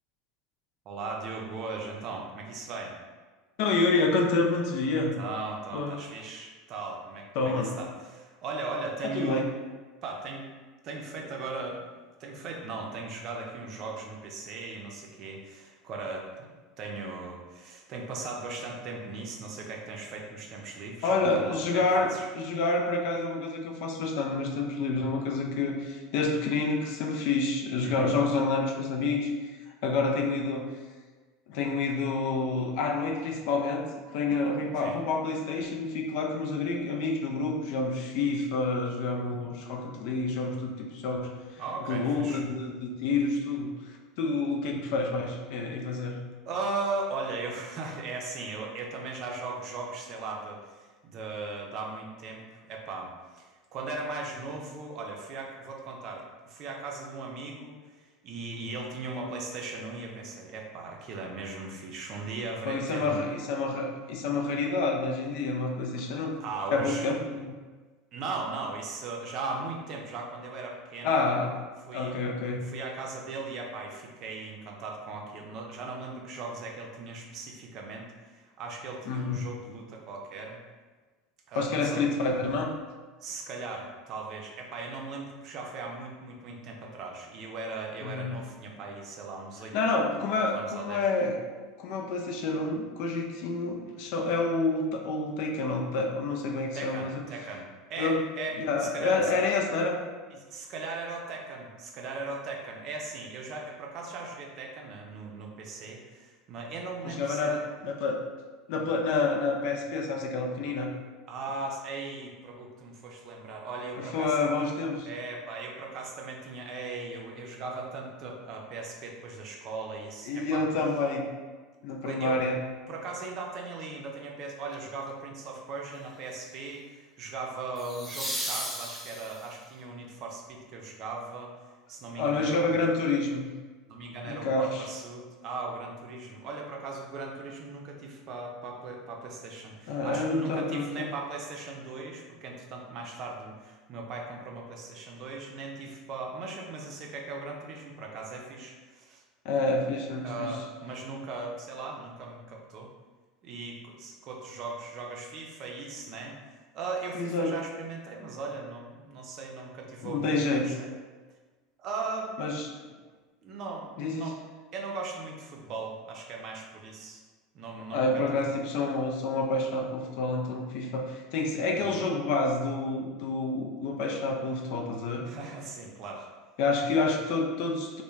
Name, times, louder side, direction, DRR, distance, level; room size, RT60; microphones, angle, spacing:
voice 1, 0.9-3.0 5.2-9.5 10.0-10.5 10.8-11.8 12.2-16.5 16.8-22.3 27.8-28.2 34.8-35.0 41.6-42.4 45.7-45.9 46.4-63.2 66.0-66.1 66.4-67.1 68.1-71.2 71.9-72.2 72.6-80.6 81.5-82.1 83.2-89.8 90.5-91.1 96.7-99.3 100.3-107.6 111.3-114.4 115.0-120.6 122.0-122.4 122.9-131.5 131.9-132.8 133.9-149.2 150.2-152.9 153.4-160.9 161.8-162.4 163.4-164.4 164.7-167.2 167.5-168.2 171.9-172.1 175.2-176.3 176.9-177.1, right 3 dB, 50° right, 0 dB, 0.5 m, -38 dB
voice 2, 3.6-5.2 5.7-6.0 7.4-7.7 9.0-9.5 21.0-22.1 22.3-29.3 29.8-30.7 31.5-33.8 34.1-41.3 41.9-43.7 44.2-46.2 62.6-66.4 66.7-67.5 71.0-71.6 71.9-72.6 79.1-79.4 81.6-82.7 88.0-88.4 89.7-91.4 91.8-97.2 98.0-98.2 98.6-100.0 107.0-107.5 107.8-108.2 108.7-110.9 114.0-115.1 120.3-121.3 121.8-122.6 132.2-133.5 134.3-134.9 139.9-141.1 149.4-150.5 157.1-157.5 160.0-160.8 162.4-162.6 164.0-164.3 167.9-175.2 176.6-178.0, left 3 dB, 65° left, 2 dB, 0.4 m, -28 dB
sound 1, 124.7-125.1 127.8-129.6 132.5-132.6, equal, ahead, 0.5 m, -35 dB
2.2 x 2.1 x 3.1 m, 1.4 s
hypercardioid pair, 80°, 0 cm